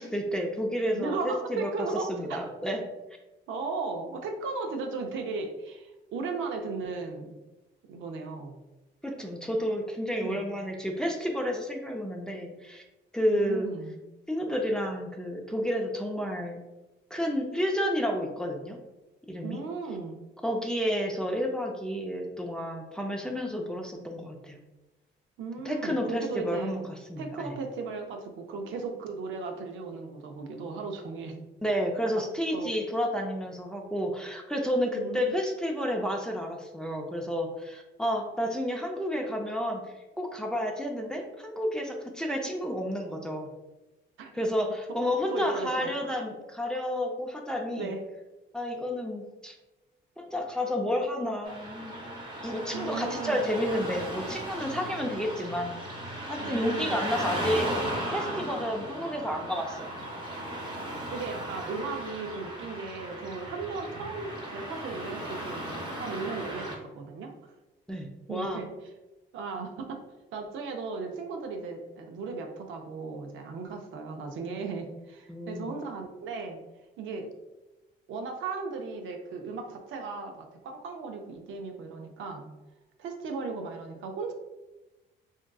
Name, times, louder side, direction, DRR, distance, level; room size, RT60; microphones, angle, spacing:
voice 1, 0.0-1.7 2.1-2.8 9.0-12.8 13.1-13.7 14.3-16.6 17.1-18.8 19.3-19.6 20.4-24.6 25.7-26.8 27.1-27.5 31.6-43.5 44.3-47.9 48.5-49.6 50.2-52.2 52.4-55.7 56.3-57.7 58.1-59.9 67.9-68.6 75.3-75.7, equal, 5° left, 1 dB, 0.4 m, -31 dB
voice 2, 0.9-2.4 3.5-7.4 7.9-8.6 10.2-10.5 13.3-14.0 19.4-20.2 25.4-26.8 27.2-31.4 32.5-32.7 35.0-35.3 44.2-44.3 45.0-46.2 47.8-48.0 52.7-53.4 56.4-57.0 61.1-67.5 68.3-68.7 69.3-70.0 70.3-76.6 77.0-77.3 78.1-82.5 83.0-84.3, right 4 dB, 75° right, 3 dB, 0.5 m, -36 dB
Car passing by / Traffic noise roadway noise, 51.4-66.8, right 1 dB, 25° right, 0.8 m, -36 dB
3.5 x 2.5 x 2.2 m, 1.1 s
cardioid pair, 90°, 20 cm